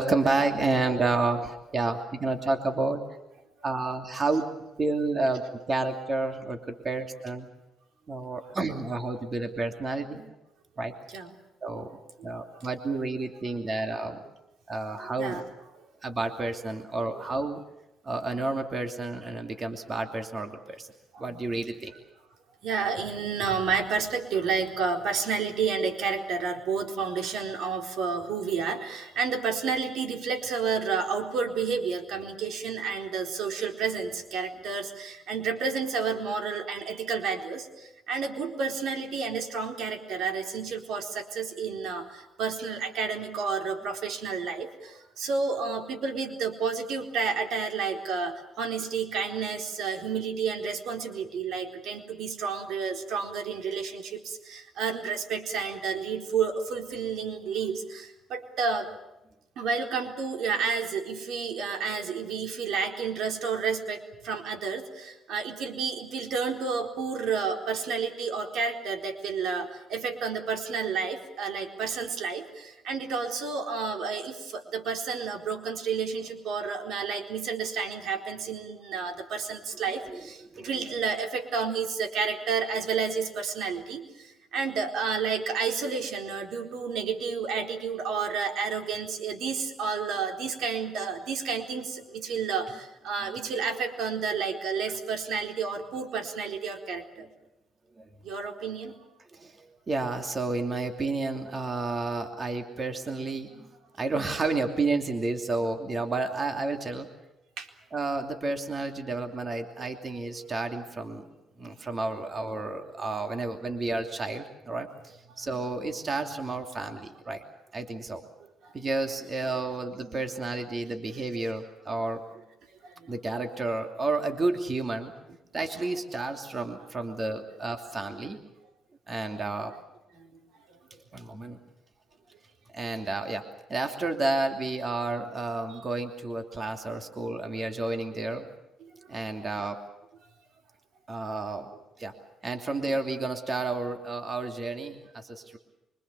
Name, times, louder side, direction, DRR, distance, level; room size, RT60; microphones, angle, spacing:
voice 1, 0.0-3.0 3.6-7.5 8.1-10.3 10.8-10.9 11.6-11.9 12.2-14.2 14.7-15.4 16.0-17.6 18.0-20.9 21.2-21.9 80.0-80.2 80.5-80.9 98.0-98.1 99.4-99.6 99.9-103.7 104.0-107.1 107.9-111.2 111.6-117.4 117.7-118.2 118.7-122.2 123.1-125.1 125.5-128.4 129.1-129.7 131.1-131.6 132.7-138.5 139.1-139.8 141.1-141.7 142.0-142.2 142.4-145.6, right 3 dB, 35° right, 5 dB, 2.9 m, -31 dB
voice 2, 12.2-12.7 15.2-15.4 17.1-17.2 21.1-21.4 22.6-58.9 59.6-64.0 64.2-97.3 98.2-98.9 107.6-107.7 118.6-118.7 122.8-123.1 130.2-130.3 138.8-138.9, right 5 dB, 75° right, 4 dB, 4.1 m, -31 dB
25.0 x 24.5 x 7.0 m, 0.93 s
cardioid pair, 105°, 0 cm